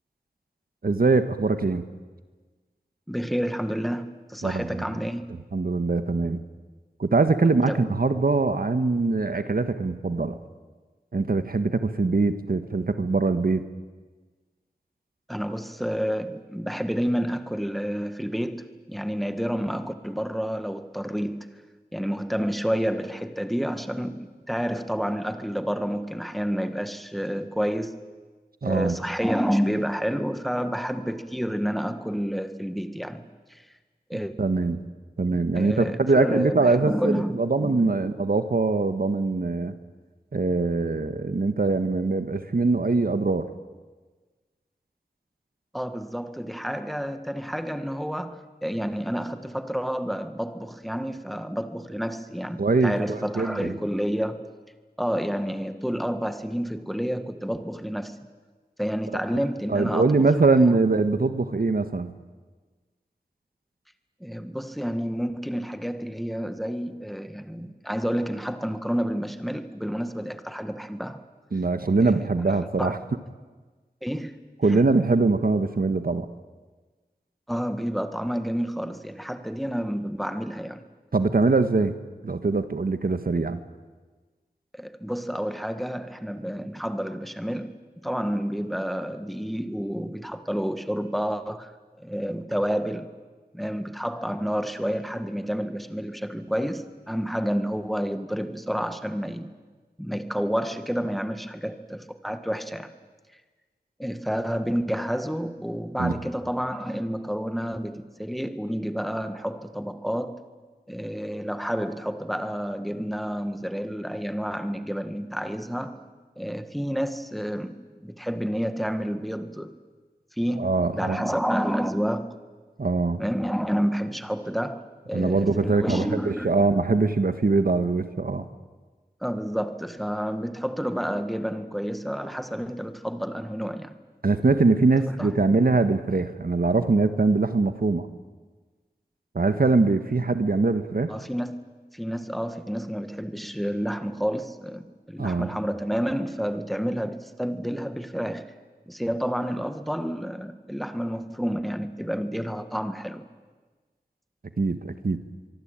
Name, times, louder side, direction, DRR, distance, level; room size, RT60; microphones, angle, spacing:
voice 1, 0.8-1.8 4.4-4.8 5.5-6.4 7.0-10.4 11.1-13.7 28.6-29.0 34.1-34.8 35.2-39.7 40.3-43.5 52.6-53.7 59.7-62.1 71.5-73.0 74.6-76.3 81.1-81.9 82.2-83.6 106.0-106.1 120.6-121.3 122.8-123.2 125.1-128.5 134.2-138.1 139.3-141.1 145.2-145.5 154.6-155.2, right 3 dB, 65° right, 10 dB, 1.4 m, -23 dB
voice 2, 3.1-5.3 7.7-7.8 15.3-21.5 21.9-28.0 28.6-33.2 33.5-33.6 34.1-34.3 35.5-38.1 45.7-54.4 55.0-58.2 58.8-60.3 64.2-71.2 72.0-72.1 72.5-73.0 74.0-74.4 74.7-74.8 77.5-80.8 84.7-91.7 92.0-93.1 93.5-99.5 100.0-102.9 104.0-110.4 110.9-116.0 116.4-117.8 118.0-119.7 120.4-122.3 123.2-126.7 129.2-133.9 134.9-135.4 141.1-141.6 141.9-148.5 148.9-153.2, equal, ahead, 9 dB, 1.8 m, -29 dB
24.5 x 23.5 x 9.0 m, 1.4 s
wide cardioid pair, 70°, 17 cm